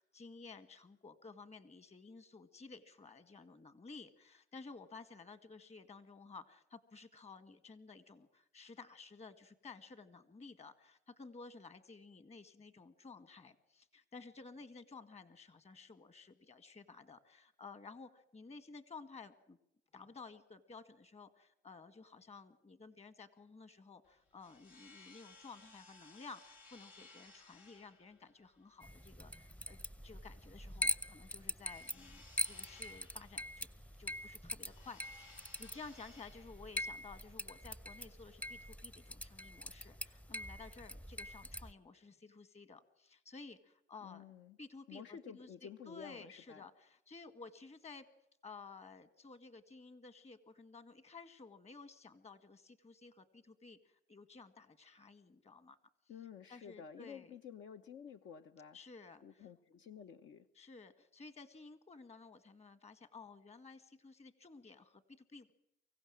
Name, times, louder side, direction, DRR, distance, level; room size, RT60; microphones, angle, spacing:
voice 1, 0.0-19.6 19.9-29.8 30.0-33.7 34.0-44.2 44.6-48.1 48.4-55.8 56.5-57.4 58.7-59.5 60.6-65.5, left 4 dB, 35° left, 13 dB, 1.9 m, -54 dB
sound 1, 24.0-38.6, left 3 dB, 90° left, 5.6 m, -61 dB
sound 2, 28.8-41.7, left 1 dB, 5° left, 0.7 m, -43 dB
voice 2, 44.0-44.6 44.9-46.7 56.1-58.8 59.2-60.5, left 7 dB, 70° left, 7 dB, 1.0 m, -52 dB
24.5 x 16.0 x 7.5 m, 0.79 s
cardioid pair, 90°, 20 cm